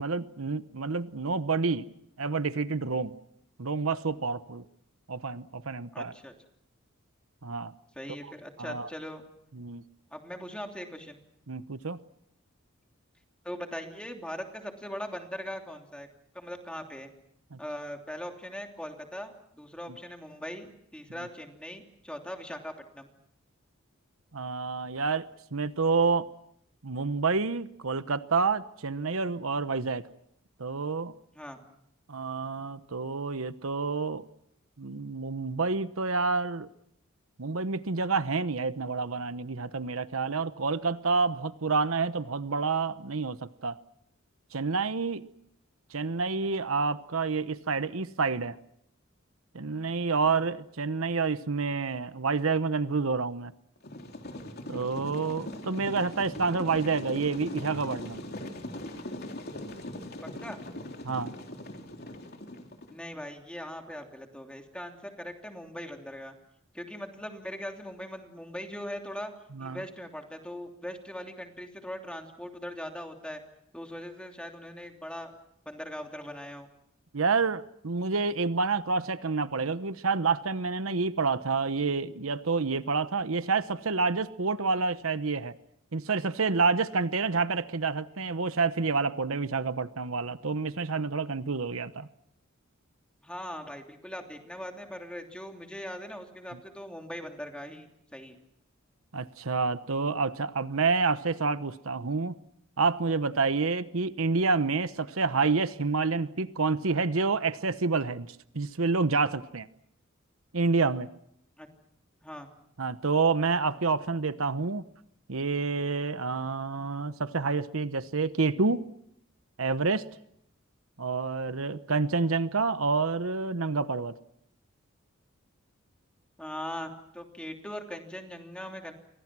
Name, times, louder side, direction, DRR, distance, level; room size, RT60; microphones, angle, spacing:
voice 1, 0.0-1.8 2.2-3.1 3.6-4.6 5.1-6.1 7.4-7.7 8.6-8.9 9.5-9.8 11.5-12.0 17.5-17.6 24.3-26.3 26.8-30.0 30.6-31.1 32.1-34.2 34.8-36.7 37.4-43.8 44.5-45.2 45.9-48.6 49.5-53.5 54.7-58.2 61.0-61.3 69.5-69.8 77.1-85.5 85.9-92.1 99.1-102.3 102.8-108.3 108.5-109.7 110.5-111.1 112.8-114.8 115.3-118.8 119.6-120.1 121.0-124.1, right 4 dB, 85° right, 13 dB, 1.0 m, -28 dB
voice 2, 5.9-6.3 7.9-9.2 10.1-11.2 13.4-16.1 16.3-17.1 17.6-23.1 31.3-31.6 50.1-50.3 60.4-60.6 62.9-66.3 66.7-69.3 69.6-73.4 73.7-75.3 75.6-76.7 93.2-98.3 111.6-111.7 112.2-112.5 126.4-128.9, equal, 5° left, 3 dB, 3.0 m, -40 dB
sound 1, 53.8-62.9, left 1 dB, 50° left, 3.3 m, -40 dB
30.0 x 24.5 x 6.2 m, 0.75 s
head